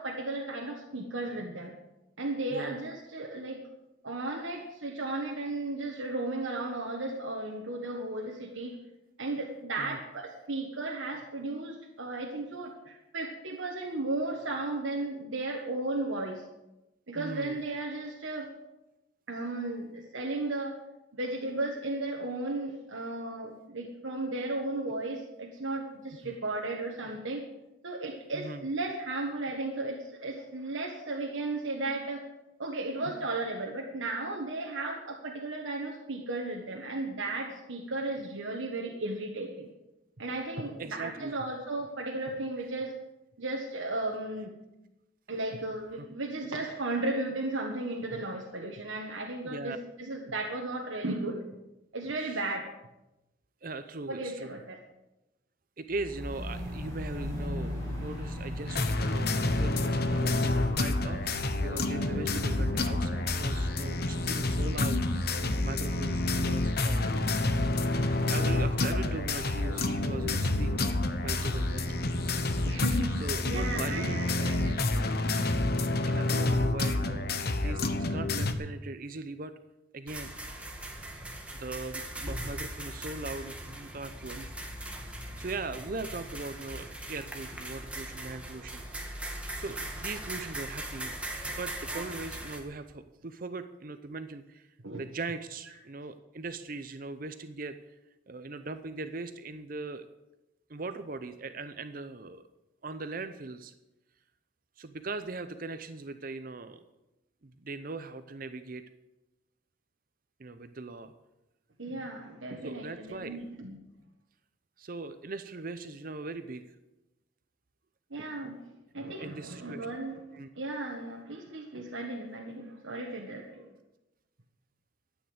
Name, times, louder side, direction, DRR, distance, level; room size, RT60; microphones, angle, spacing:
voice 1, 0.0-1.7 2.2-3.6 4.0-8.8 9.2-16.4 17.1-18.5 19.3-20.8 21.1-27.4 27.8-32.2 32.6-39.7 40.2-42.9 43.4-44.5 45.3-51.4 51.9-52.7 54.1-54.8 72.7-75.1 91.4-91.5 94.8-95.0 111.8-113.8 118.1-118.6 118.9-120.2 120.6-123.7, right 2 dB, 80° right, 1 dB, 1.5 m, -35 dB
voice 2, 17.1-17.6 26.2-26.3 28.3-28.6 40.8-41.3 42.6-42.7 46.0-46.1 49.4-49.8 53.6-54.5 55.8-67.3 68.3-70.9 71.2-72.2 73.1-74.6 76.0-77.3 77.6-79.5 79.9-80.3 81.5-84.9 85.4-88.9 89.5-91.2 91.5-98.0 98.3-100.1 100.7-102.4 102.8-103.7 104.8-106.8 107.4-108.8 110.4-111.1 112.6-113.4 114.8-116.8 119.2-119.9 120.3-120.5, right 3 dB, 45° right, 10 dB, 0.7 m, -40 dB
sound 1, 55.9-74.2, left 1 dB, 15° left, 4.6 m, -40 dB
sound 2, 58.7-78.5, left 2 dB, 50° left, 1.1 m, -28 dB
sound 3, 80.1-92.6, right 1 dB, 5° right, 1.9 m, -40 dB
12.5 x 9.4 x 7.9 m, 0.96 s
head